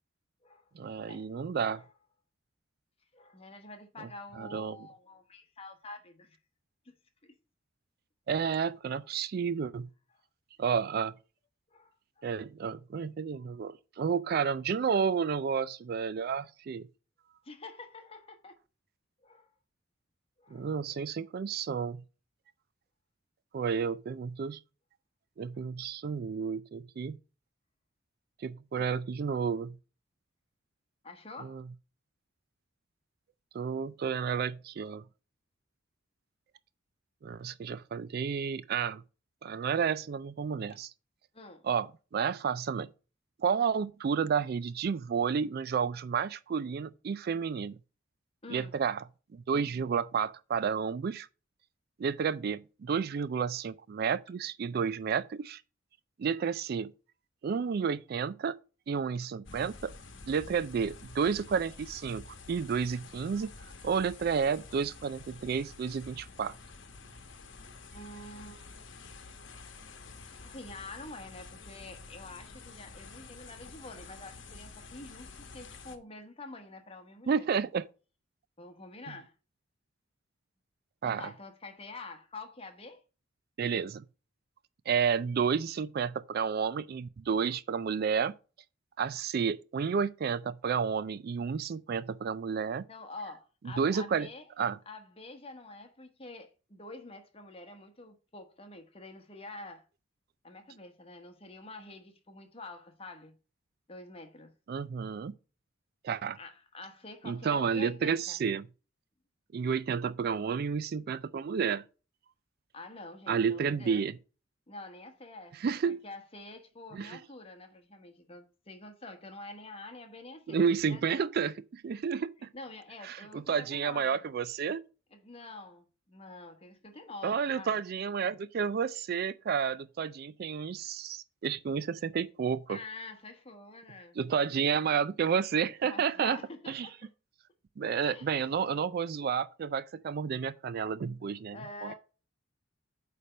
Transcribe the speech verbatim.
Aí não dá. Já a gente vai ter que pagar o, Caramba. o mensal, sabe? Das, das coisas. É, porque não é possível. Ó, a, é, ó, ué, cadê o negócio? Oh, caramba, de novo o negócio, velho. Aff. Não, sem, sem condição. Pô, aí eu pergunto, eu pergunto se sumiu. Eu tenho que, tenho que procurar ela aqui de novo. Achou? Ah, tô, tô olhando ela aqui, ó. Essa que eu já falei. Ah, ah, não era essa, não, vamos nessa. Hum. Ó, mas é fácil também. Qual a altura da rede de vôlei nos jogos masculino e feminino? Hum. Letra A, dois vírgula quatro para ambos. Letra B, dois vírgula cinco metros e dois metros. Letra C, um vírgula oitenta e um vírgula cinquenta. Letra D, dois vírgula quarenta e cinco e dois vírgula quinze. Ou letra E, dois vírgula quarenta e três e dois vírgula vinte e quatro. Hum, assim, ah, não é, né? Porque eu acho que já. Eu não entendo nada de vôlei, mas eu acho que seria um pouquinho injusto ser, tipo, o mesmo tamanho, né? Pra homem e mulher. Vamos combinar. Ah, Ah, então eu descartei a A. Qual que é a B? beleza. É dois vírgula cinquenta para homem e dois para mulher. A C, um vírgula oitenta para homem e um vírgula cinquenta para mulher. Então, ó, a, dois a, vírgula quarenta. B, Ah, a B já não é porque dois metros pra mulher é muito pouco também. Porque daí não seria, na minha cabeça, né? Não seria uma rede, tipo, muito alta, sabe? Dois metros. uhum. Tá. A, a C, qual que é? Então, a letra um vírgula oitenta. C. um vírgula oitenta para homem e um vírgula cinquenta para mulher. Ah, não, gente. A pelo letra amor de Deus. D. Não, nem a C é. Porque a C é, tipo, a minha altura, né, praticamente. Então, sem condição. Então não é nem a A, nem a B, nem a C. um vírgula cinquenta? Não, é, eu, O Todinho é maior que você? Não, não, tem cinquenta e nove. Olha, o Todinho é maior do que você, cara. O Todinho tem uns. Acho que um e sessenta e pouco. Ah, sai fora. O Todinho é maior do que você. Bem, eu não, eu não vou zoar, porque vai que você quer morder minha canela depois, né? É.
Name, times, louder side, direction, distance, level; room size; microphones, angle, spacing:
voice 1, 0.8-1.8 4.0-4.1 4.4-4.9 8.3-9.9 10.6-11.1 12.2-16.9 20.5-22.0 23.5-24.6 25.4-27.2 28.4-29.8 31.4-31.6 33.5-35.0 37.2-39.0 39.4-40.9 41.6-42.9 43.4-47.8 48.5-49.0 49.3-51.3 52.0-55.6 56.2-56.9 57.4-58.6 58.9-59.9 60.3-63.5 63.8-66.6 77.3-77.8 79.1-79.2 81.0-81.3 83.6-84.1 84.9-88.3 89.0-92.8 93.6-94.3 94.6-94.8 104.7-105.3 106.0-106.4 107.2-108.7 109.5-111.8 113.3-114.2 115.5-116.0 116.9-117.2 120.5-122.5 123.0-124.8 127.2-132.8 134.2-136.4 136.7-136.9 137.8-141.9, right 6 dB, 50° right, 0.3 m, -31 dB
voice 2, 3.1-6.4 6.8-6.9 7.2-7.3 11.7-12.3 17.4-18.6 19.2-19.5 20.4-20.7 28.7-28.9 31.0-31.6 41.3-41.6 48.4-48.8 67.9-68.7 70.4-77.6 78.6-79.3 81.0-83.0 92.9-94.4 94.9-99.9 100.4-103.3 103.9-104.5 106.4-108.4 112.7-114.1 114.7-115.6 115.8-121.2 122.5-124.2 125.1-127.8 132.7-134.2 135.8-136.9 138.0-138.5 141.5-141.9, left 2 dB, 30° left, 1.2 m, -47 dB
sound 1, 59.5-76.0, left 3 dB, 65° left, 1.0 m, -49 dB
8.5 x 3.4 x 5.0 m
head